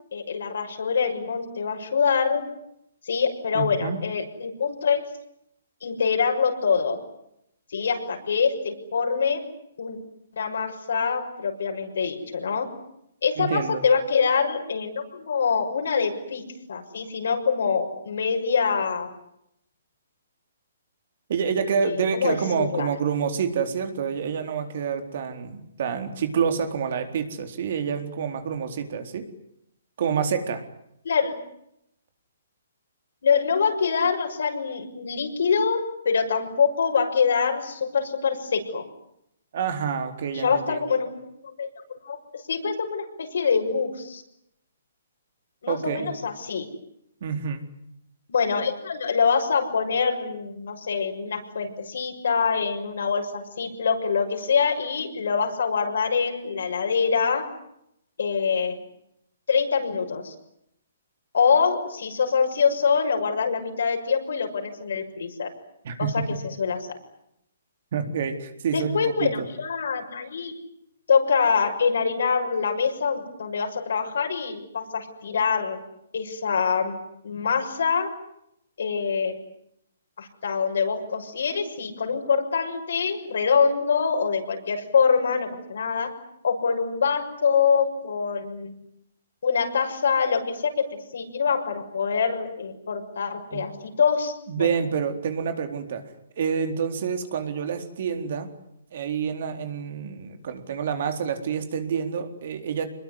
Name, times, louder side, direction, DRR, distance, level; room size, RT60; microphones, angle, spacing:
voice 1, 0.1-2.4 3.0-5.0 5.8-7.0 7.7-9.4 9.8-10.0 10.3-12.7 13.2-19.1 21.8-22.9 31.0-31.3 33.2-35.8 36.0-38.9 40.3-41.1 41.6-41.7 42.0-44.2 45.6-46.7 48.3-57.4 58.2-58.8 59.5-60.3 61.3-65.5 66.0-66.9 68.7-70.5 71.1-75.8 76.1-76.9 77.2-78.1 78.8-79.4 80.2-86.1 86.4-88.7 89.4-94.7, left 6 dB, 70° left, 4 dB, 6.5 m, -25 dB
voice 2, 3.5-4.0 13.4-13.8 21.3-29.3 30.0-30.6 39.5-40.8 45.7-46.1 47.2-47.6 65.8-66.3 67.9-69.5 93.5-93.6 94.5-96.0 96.4-98.5 98.9-102.9, right 6 dB, 50° right, 7 dB, 4.1 m, -28 dB
26.0 x 21.5 x 9.7 m, 0.78 s
hypercardioid pair, 155°, 0 cm